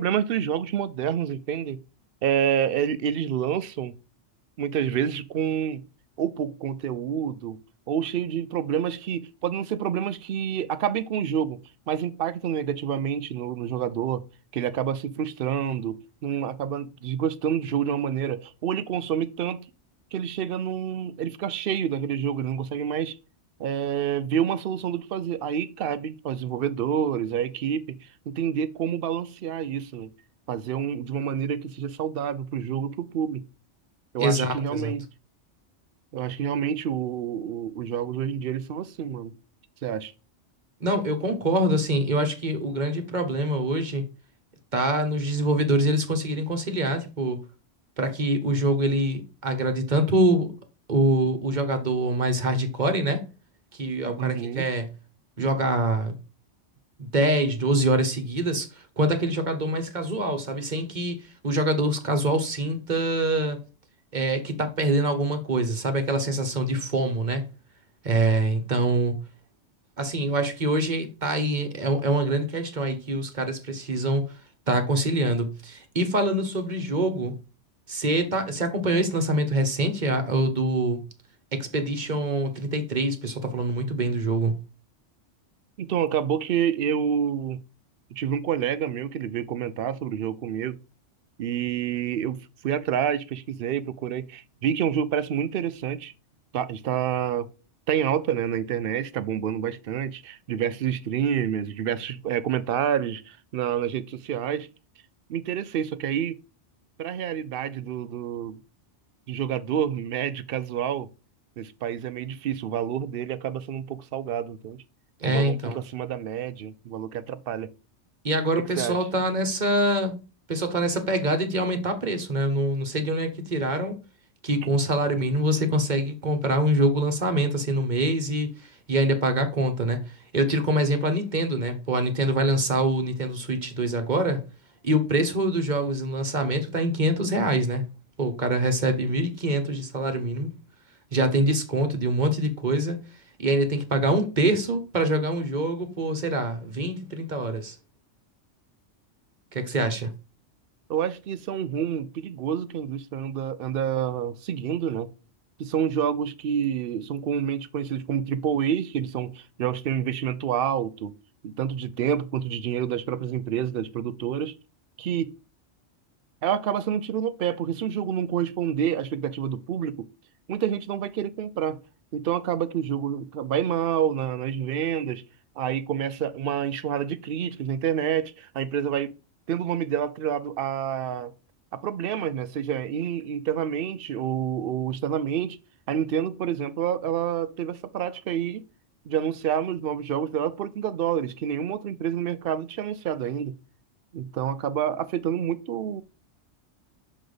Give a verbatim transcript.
problemas dos jogos modernos, entende? É, ele- eles lançam muitas vezes com ou pouco conteúdo, ou cheio de problemas que podem não ser problemas que acabem com o jogo, mas impactam negativamente no, no jogador, que ele acaba se frustrando, não acaba desgostando do jogo de uma maneira, ou ele consome tanto que ele chega num, ele fica cheio daquele jogo, ele não consegue mais é, ver uma solução do que fazer. Aí cabe aos desenvolvedores, à equipe, entender como balancear isso, né? Fazer um, de uma maneira que seja saudável para o jogo e para o público. Eu acho que Exato, exato. realmente, eu acho que realmente o, o- os jogos hoje em dia eles são assim, mano. O que você acha? Não, eu concordo, assim, eu acho que o grande problema hoje tá nos desenvolvedores eles conseguirem conciliar, tipo, para que o jogo ele agrade tanto o, o jogador mais hardcore, né? Que é o cara que Uhum. quer jogar dez, doze horas seguidas, quanto aquele jogador mais casual, sabe? Sem que o jogador casual sinta é, que tá perdendo alguma coisa, sabe? Aquela sensação de FOMO, né? É, então. Assim, eu acho que hoje tá aí, é, é uma grande questão aí que os caras precisam estar conciliando. E falando sobre jogo, você tá, você acompanhou esse lançamento recente, a- o do Expedition trinta e três? O pessoal tá falando muito bem do jogo. Então, acabou que eu, eu tive um colega meu que ele veio comentar sobre o jogo comigo. E eu fui atrás, pesquisei, procurei. Vi que é um jogo que parece muito interessante. Tá, está, tá em alta, né, na internet, está bombando bastante. Diversos streamers, diversos eh, comentários na- nas redes sociais. Me interessei, só que aí, para a realidade do, do, do jogador médio, casual, nesse país é meio difícil. O valor dele acaba sendo um pouco salgado, entende? É um É, valor um pouco então. acima da média, um valor que atrapalha. O E agora que o que você pessoal acha? tá nessa, o pessoal tá nessa pegada de aumentar preço, né? Eu Não, não sei de onde é que tiraram que com o salário mínimo você consegue comprar um jogo lançamento assim no mês e, e ainda pagar a conta, né? Eu tiro como exemplo a Nintendo, né? Pô, a Nintendo vai lançar o Nintendo Switch dois agora e o preço dos jogos em lançamento tá em quinhentos reais, né? Pô, o cara recebe mil e quinhentos de salário mínimo, já tem desconto de um monte de coisa e ainda tem que pagar um terço para jogar um jogo por, sei lá, vinte, trinta horas. O que é que você acha? Eu acho que isso é um rumo perigoso que a indústria anda, anda seguindo, né? Que são jogos que são comumente conhecidos como triplo A, que eles são jogos que têm um investimento alto, tanto de tempo quanto de dinheiro das próprias empresas, das produtoras, que ela acaba sendo um tiro no pé, porque se o jogo não corresponder à expectativa do público, muita gente não vai querer comprar. Então acaba que o jogo vai mal na- nas vendas, aí começa uma enxurrada de críticas na internet, a empresa vai tendo o nome dela atrelado a, a problemas, né? Seja in- internamente ou, ou externamente. A Nintendo, por exemplo, ela, ela teve essa prática aí de anunciar os novos jogos dela por trinta dólares, que nenhuma outra empresa no mercado tinha anunciado ainda. Então acaba afetando muito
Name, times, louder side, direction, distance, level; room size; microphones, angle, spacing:
voice 1, 0.0-1.8 2.2-3.9 4.6-5.8 6.2-7.6 7.9-11.6 11.9-14.2 14.5-19.6 20.1-23.2 23.6-28.0 28.3-30.1 30.5-33.4 34.1-35.1 36.1-39.3 39.8-40.1 54.2-54.7 85.8-87.6 88.1-90.8 91.4-96.1 96.5-97.5 97.9-104.7 105.3-106.3 107.0-108.6 109.3-111.1 111.6-114.8 115.2-117.7 118.8-119.0 150.9-155.1 155.6-161.1 161.4-164.5 165.0-165.3 166.4-170.1 170.5-171.8 172.1-175.2 175.6-179.2 179.5-181.3 181.7-185.6 185.9-188.6 189.1-193.6 194.1-196.0, right 9 dB, 60° right, 0.7 m, -28 dB
voice 2, 34.2-34.9 40.8-44.0 44.7-47.4 48.0-50.5 50.9-53.2 53.8-54.9 55.4-56.2 57.0-58.7 59.0-63.6 64.1-67.4 68.0-69.2 70.0-74.2 74.7-77.4 77.9-81.0 81.5-84.6 115.2-115.8 118.2-120.2 120.5-124.0 124.4-128.5 128.9-134.4 134.8-137.9 138.2-140.5 141.1-143.0 143.4-147.8 149.5-150.1, right 1 dB, 40° right, 1.1 m, -25 dB
6.2 x 4.0 x 4.9 m
omnidirectional pair, 1.2 m